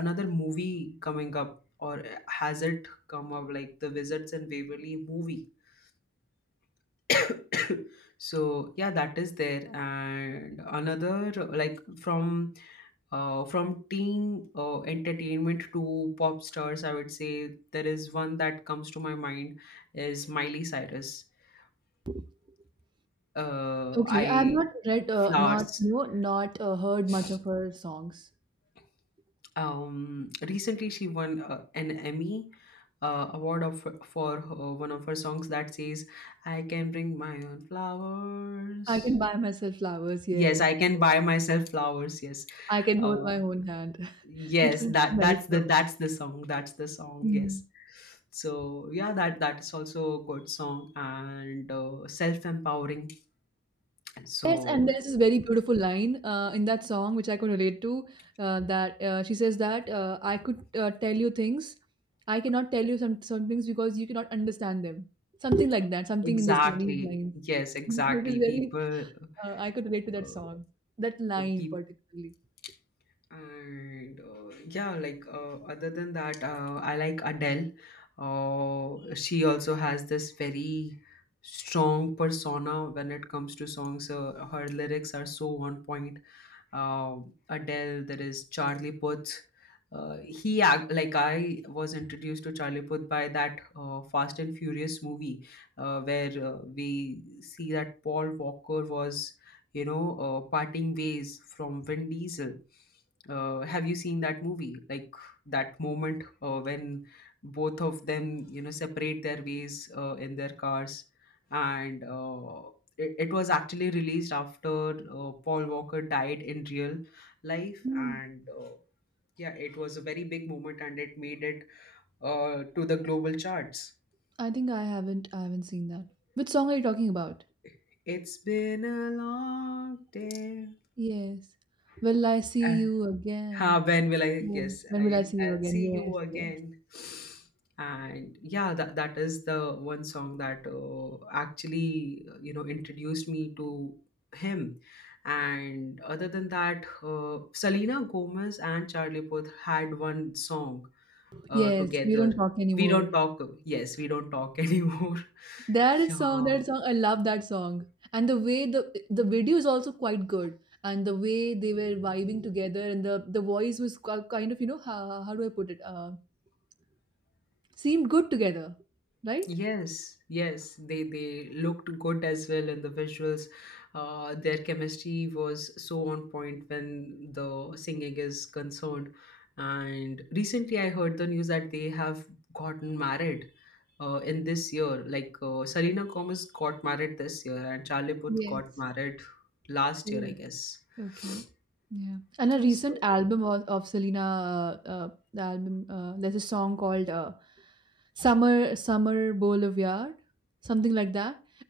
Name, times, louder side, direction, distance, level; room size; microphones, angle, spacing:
voice 1, 0.0-1.5 1.8-5.4 7.1-21.2 23.3-24.6 25.3-25.6 27.1-27.4 29.6-39.0 40.3-43.3 44.2-47.4 47.9-53.1 54.2-54.9 66.2-69.1 70.2-70.3 71.4-71.7 72.6-72.7 73.3-80.9 81.4-89.4 89.9-102.6 103.3-111.0 111.5-112.7 113.0-118.8 119.4-123.9 128.1-130.7 132.6-132.8 133.5-137.4 137.8-143.9 144.3-150.9 151.5-152.3 152.8-155.7 156.1-156.6 169.5-182.2 182.5-183.5 184.0-189.3 189.7-190.8 191.1-191.4 192.9-193.0, left 3 dB, 50° left, 1.2 m, -32 dB
voice 2, 23.9-28.2 38.9-40.6 42.7-45.6 47.2-47.6 54.4-61.7 62.3-65.0 65.4-67.3 67.9-68.7 69.4-70.6 71.0-71.8 72.1-72.3 117.8-118.2 124.4-126.1 126.4-127.3 131.0-131.4 132.0-133.7 134.4-136.5 151.3-153.1 155.7-157.8 158.1-160.5 160.8-166.2 167.8-168.7 169.2-169.5 188.3-188.6 190.1-190.3 191.0-191.4 191.9-197.3 198.2-200.1 200.6-201.4, right 3 dB, 25° right, 0.4 m, -28 dB
12.5 x 7.1 x 2.2 m
head